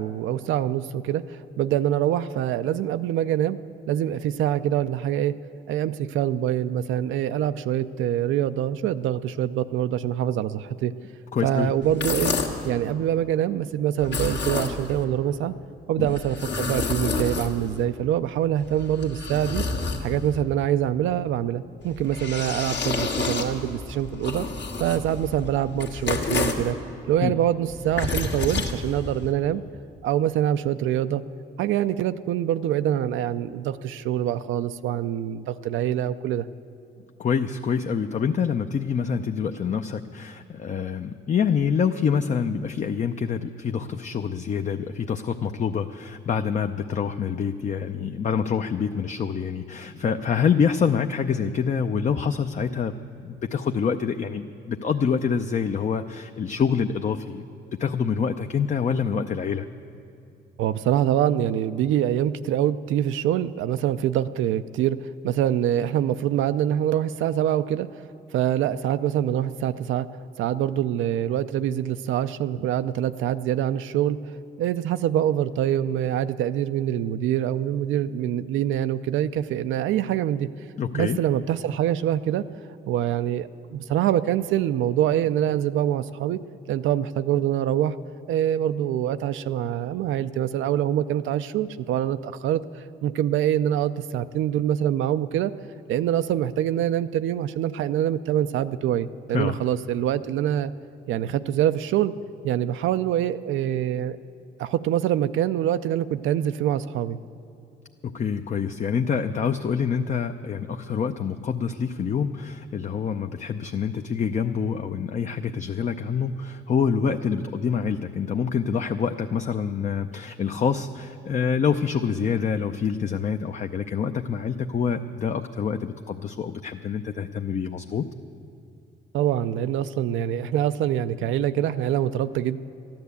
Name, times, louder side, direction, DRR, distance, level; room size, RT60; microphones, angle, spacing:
voice 1, 0.0-3.6 3.9-5.4 5.7-10.9 11.4-12.3 12.6-15.5 15.9-19.6 20.0-24.5 24.8-26.8 27.1-29.6 30.0-31.2 31.6-36.5 60.6-68.0 68.3-70.1 70.4-74.3 74.6-80.5 80.9-82.4 82.9-86.4 86.7-88.0 88.3-95.5 95.9-100.7 101.1-102.1 102.4-104.2 104.6-107.2 129.1-132.6, right 11 dB, 80° right, 10 dB, 0.4 m, -25 dB
voice 2, 11.3-11.7 16.0-16.1 27.2-27.3 37.2-57.4 57.8-59.7 80.8-81.2 99.3-99.5 108.0-128.0, left 6 dB, 40° left, 6 dB, 0.5 m, -26 dB
sound 1, 11.8-12.7 14.0-15.0 16.1-17.8 18.6-20.4 21.8-26.7 27.7-29.3, left 4 dB, 65° left, 1.7 m, -29 dB
13.5 x 10.5 x 8.2 m, 2.7 s
cardioid pair, 90°, 20 cm